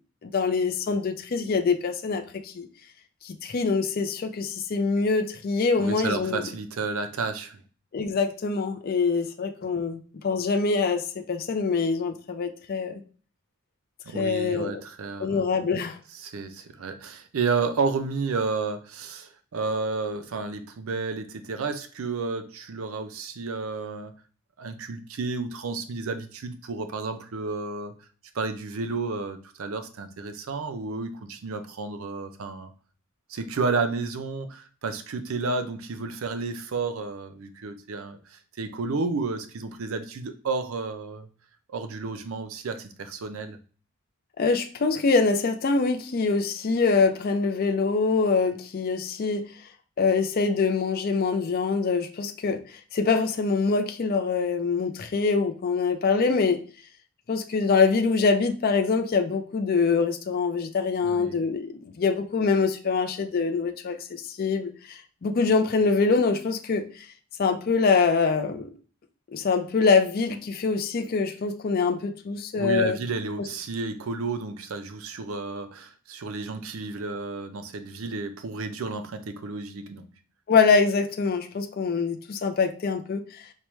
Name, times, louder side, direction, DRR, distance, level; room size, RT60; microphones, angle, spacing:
voice 1, 0.2-2.7 3.2-6.5 7.9-13.0 14.1-14.8 15.2-16.0 44.4-49.5 50.0-52.6 52.9-56.6 57.3-67.0 67.4-68.7 69.3-73.0 80.5-83.4, left 4 dB, 45° left, 6 dB, 0.4 m, -24 dB
voice 2, 5.8-7.6 14.1-15.4 16.1-24.2 24.6-27.9 28.3-32.7 33.3-41.3 41.7-43.6 61.0-61.4 72.6-80.1, right 4 dB, 70° right, 9 dB, 0.5 m, -31 dB
4.5 x 2.1 x 3.1 m, 0.41 s
head